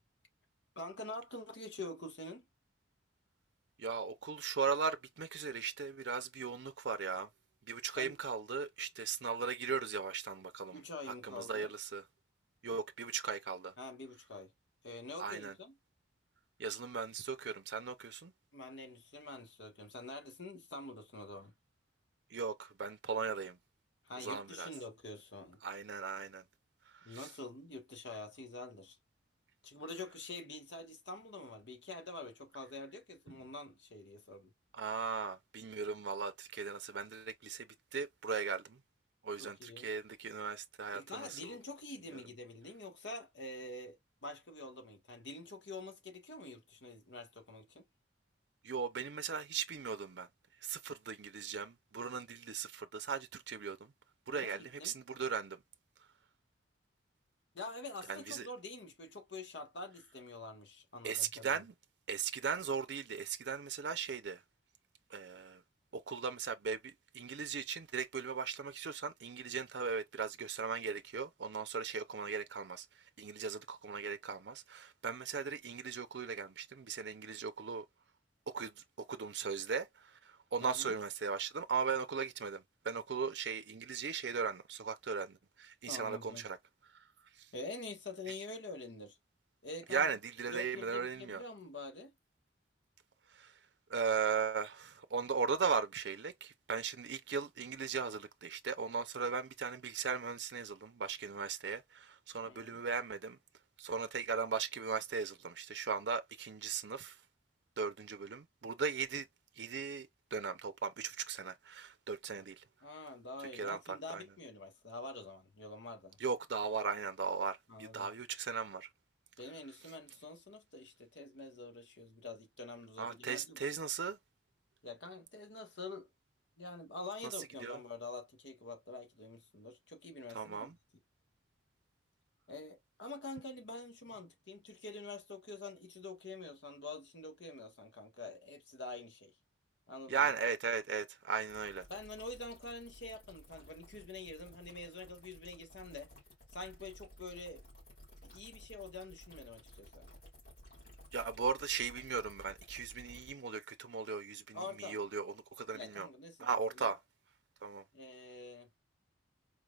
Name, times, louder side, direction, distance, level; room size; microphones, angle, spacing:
voice 1, 0.8-2.4 7.9-8.2 10.7-11.7 13.8-14.5 14.8-15.7 18.5-21.5 24.0-25.6 27.0-29.0 29.6-34.5 39.4-39.9 40.9-47.8 54.3-55.0 57.5-61.6 80.6-80.9 85.9-86.4 87.5-89.2 89.6-90.1 90.5-92.1 102.4-102.8 112.8-116.2 117.7-118.1 119.4-123.6 124.8-126.1 126.6-130.7 132.5-139.3 139.9-140.3 141.9-146.1 146.5-147.6 148.3-150.1 154.5-155.0 155.7-156.9 157.9-158.7, left 2 dB, 80° left, 1.3 m, -47 dB
voice 2, 3.8-7.3 7.7-10.8 11.2-12.0 12.6-13.7 15.2-15.5 16.6-18.3 22.3-23.6 24.2-24.7 25.6-26.4 27.1-27.3 34.7-37.7 37.9-38.8 39.2-41.6 48.6-50.3 50.6-53.8 54.3-55.6 58.1-58.4 61.0-61.7 62.1-64.4 65.1-65.6 65.9-72.9 73.2-77.8 78.5-78.7 79.1-86.6 87.4-87.5 89.9-91.4 93.3-93.5 93.9-103.4 103.8-107.2 107.8-109.2 109.6-112.6 113.5-114.2 116.2-118.9 123.0-124.2 127.2-127.3 127.6-127.8 130.3-130.7 140.1-141.8 151.1-156.1 156.4-157.0 157.6-157.8, right 5 dB, 65° right, 0.5 m, -38 dB
sound 1, 141.5-153.3, equal, 55° left, 3.0 m, -57 dB
4.7 x 3.2 x 2.3 m
head